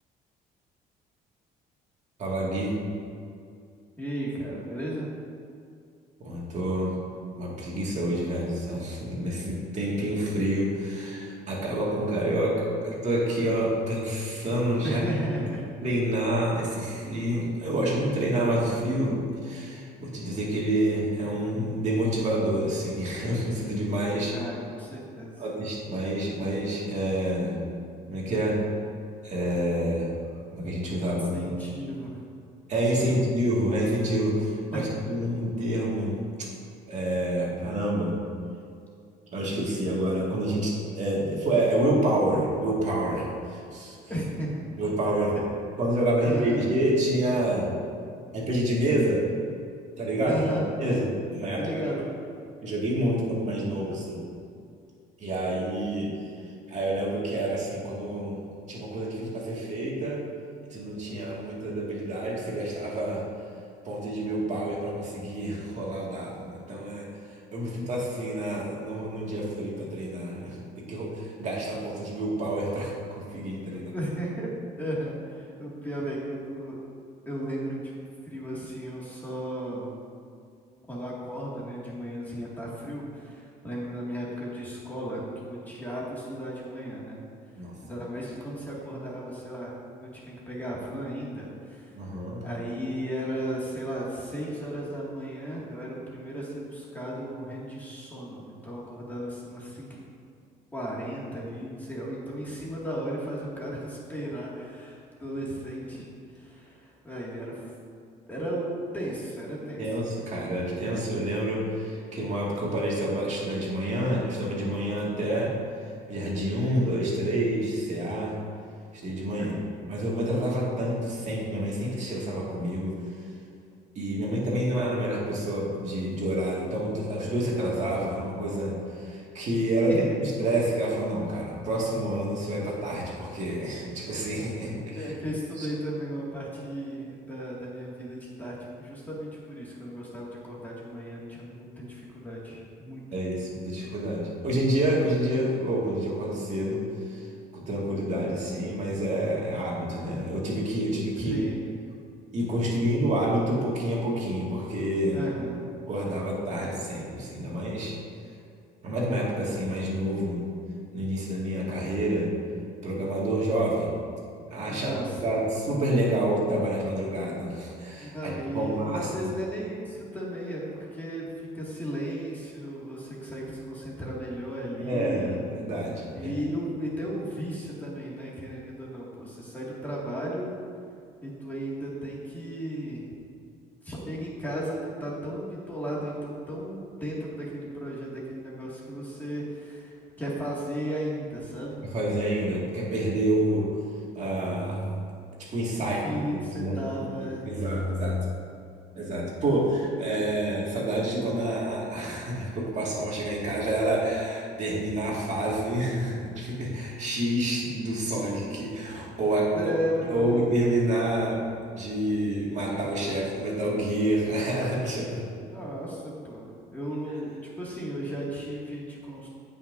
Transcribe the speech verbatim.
Fala, Gui. E aí, cara, beleza? Pô, tô uma preguiça hoje, velho. Essa- Nesse tempinho frio, acaba com o carioca. Eu tô aqui, ó, pensando já em treinar nesse frio. Eu gosto muito de treinar, mas o frio, vou te dizer que ele é um demotivador, assim. Eu preciso de mais, Ah, com certeza. mais, mais, é, como é que é? É, como é que a gente usava? Incentivo. É incentivo, é incentivo. Mas tem um termo. É, caramba, eu esqueci agora. Quando a gente. É, foi, é willpower. Willpower. Willpower. Quando eu jogava Ah, R P G, tinha R P G de mesa, tá ligado? R P G aham, de mesa. É, tô ligado. eu joguei muito quando mais novo, assim. E aí, aí eu lembro que era assim, quando tinha uma coisa difícil pra ser feita e tu não tinha muitas habilidades, você gastava pontos de willpower pra conseguir rolar o dado. Então é, eu me sinto assim na, no, no dia frio pra treinar. Tem que eu gastar pontos de willpower pra conseguir treinar. aham. O pior é quando eu lembro de frio assim, eu só. Quando eu acordo, né, de manhãzinha tá frio. Lembro da minha época de escola que eu odiava estudar de manhã, né? Nossa. Ainda mais que quando você acordava, sei lá, eu tinha que pegar a van ainda. Aham. Aí era, sei lá, seis horas da manhã, eu era o primeiro a ser buscado morrendo de sono. Então eu acordava assim umas cinco e quarenta ali, não sei, ou então em cima da hora e fazia o cara esperar, adolescente. Véi, era, era tenso, era tenso. Tenso, cara, era tenso. Eu lembro que uma época eu parei de trabalhar- estudar de manhã, eu estava de manhã até Jardim um, dois, três, C A, estudei de manhã. Mas eu me atrasava tanto sempre, minha mãe sempre se estressava comigo. E minha mãe também não era a melhor pessoa de, de horário, então tu- os dois se atrasavam, era uma coisa que era tanto estresse que ela falou, não, cara, próximo ano você vai pra tarde, porque, tipo assim, É que eu estudei também uma parte da, da minha vida de tarde, justamente por isso que eu não gostava de acordar de manhã, eu tinha muita dificuldade, muita. é isso, muita dificuldade. Hoje em dia, hoje em dia, louco, hoje em dia eu acordo cedo, com tranquilidade, assim, mas é, é hábito, né? Eu tive que, eu tive que Sim, ir construindo o hábito pouquinho a pouquinho, porque aham, acordava tarde sempre, assim, ainda mais, ainda mais numa época assim, mais novo, no início da minha carreira, programador jovem, achava que nossa. era super legal trabalhar de madrugada. Aí, Não, bom, e às vezes máximo. não é nem isso também, é porque fica silêncio, você consegue se concentrar melhor É, ali. verdade, E, verdade. não, e tem um vício também, né? Querendo ou não, pô, você sai do trabalho e tu ainda tem que. Chega em casa, tu tá tão bitolado, então tão dentro daquele projeto, daquele negócio que você quer fazer ainda, sabe? Vai fazer ainda, não quer perder o, ah, tipo, o O insight do feeling que você assunto. tava. Exato, exato, exato. Pô, é, saudade de quando a, a, a preocupação ao chegar em casa era terminar a fase X do Sonic, ou, a, ou Era. terminar de matar o chefe do Metal Gear. Nossa, pô. Eu, tipo assim, eu já tive de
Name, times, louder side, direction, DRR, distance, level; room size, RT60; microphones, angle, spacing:
voice 1, 2.2-2.8 6.2-7.0 7.3-15.0 15.8-24.4 25.4-27.6 28.1-28.6 29.2-30.2 30.5-31.5 32.7-36.5 36.9-38.2 39.3-44.0 44.8-45.4 45.8-47.7 48.3-49.3 50.0-50.4 50.8-51.6 52.6-54.2 55.2-56.1 56.7-60.2 60.7-63.3 63.8-73.9 87.5-87.7 91.9-92.4 109.8-115.6 115.8-118.4 118.9-119.5 119.9-123.2 124.0-135.1 135.6-135.7 143.1-151.4 152.3-155.2 155.9-158.0 158.8-160.4 160.9-162.3 162.8-164.0 164.5-169.1 174.8-176.4 191.8-193.8 194.1-195.0 195.4-198.3 198.9-209.7 210.1-211.4 211.7-215.3, right 1 dB, 45° right, -4 dB, 2.1 m, -28 dB
voice 2, 4.0-5.1 14.8-15.7 24.3-25.4 31.3-32.2 33.0-33.2 34.7-34.9 44.1-44.6 46.2-46.7 50.3-50.6 51.6-52.1 73.7-74.5 74.8-76.8 77.3-77.9 78.2-79.9 80.9-87.2 87.8-91.9 92.4-100.0 100.7-107.7 108.3-109.8 119.3-119.6 129.9-130.1 134.7-143.0 151.3-151.6 155.1-155.7 164.7-165.2 168.0-175.4 176.1-180.5 181.2-183.1 183.8-191.8 195.7-197.5 209.5-210.5 215.4-219.3, equal, 10° left, -6 dB, 2.2 m, -35 dB
15.5 x 5.8 x 2.7 m, 2.3 s
cardioid pair, 110°, 17 cm